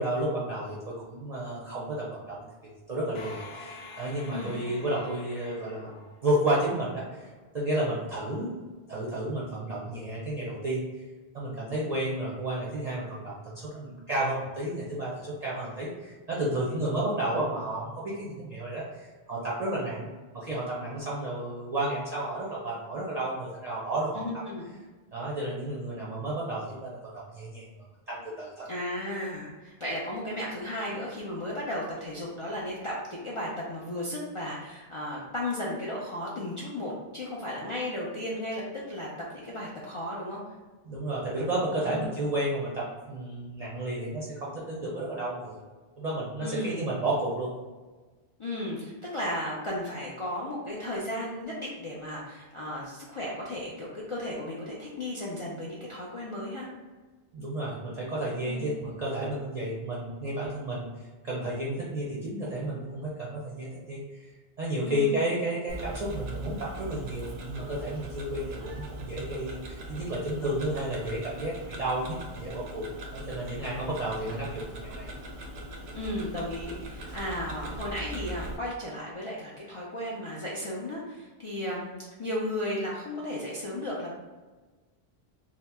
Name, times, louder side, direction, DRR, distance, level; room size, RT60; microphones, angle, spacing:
voice 1, 0.0-2.4 2.6-6.0 6.2-7.3 7.5-8.5 8.9-10.8 11.3-20.1 20.3-24.2 25.1-27.7 28.1-28.7 40.9-45.6 46.0-47.5 57.3-60.9 61.2-64.3 64.6-72.9 73.1-75.1, right 1 dB, 50° right, -6 dB, 0.6 m, -32 dB
sound 1, 3.1-6.8, left 3 dB, 80° left, 0.8 m, -47 dB
voice 2, 24.1-24.7 28.7-40.4 41.9-42.1 46.4-46.8 48.4-56.7 58.5-58.7 64.8-65.2 75.9-84.1, left 1 dB, 50° left, -5 dB, 0.4 m, -35 dB
Tick-tock, 65.7-78.6, right 1 dB, 90° right, 0.8 m, -41 dB
2.8 x 2.0 x 3.3 m, 1.3 s
omnidirectional pair, 1.0 m